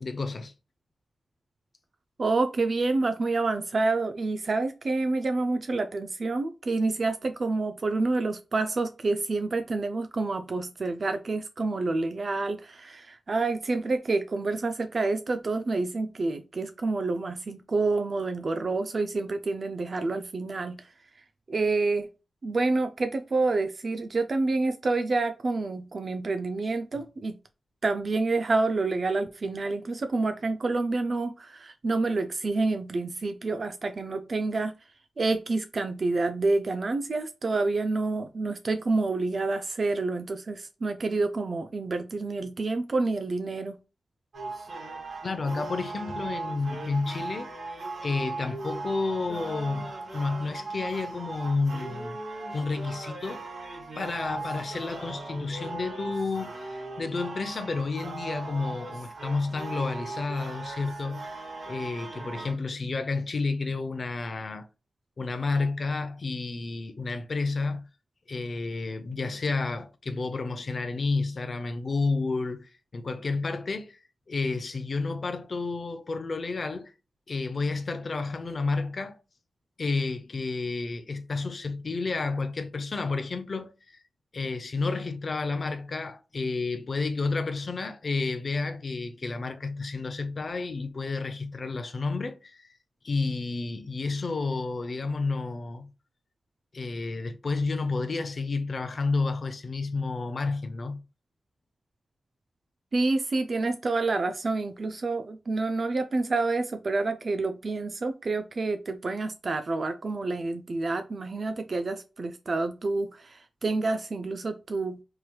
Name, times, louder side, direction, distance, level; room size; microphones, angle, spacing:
voice 1, 0.0-0.5 45.2-47.5 48.0-52.2 52.5-53.5 53.9-61.4 61.7-64.7 65.2-67.9 68.3-74.0 74.3-76.9 77.3-79.2 79.8-84.0 84.3-92.7 93.0-95.9 96.7-101.0, left 3 dB, 50° left, 0.6 m, -31 dB
voice 2, 2.2-20.9 21.5-22.1 22.4-27.3 27.8-34.7 35.2-43.8 102.9-115.0, right 3 dB, 45° right, 0.3 m, -28 dB
sound 1, 44.3-62.5, right 3 dB, 85° right, 2.1 m, -38 dB
4.7 x 3.0 x 2.3 m
wide cardioid pair, 125°, 0 cm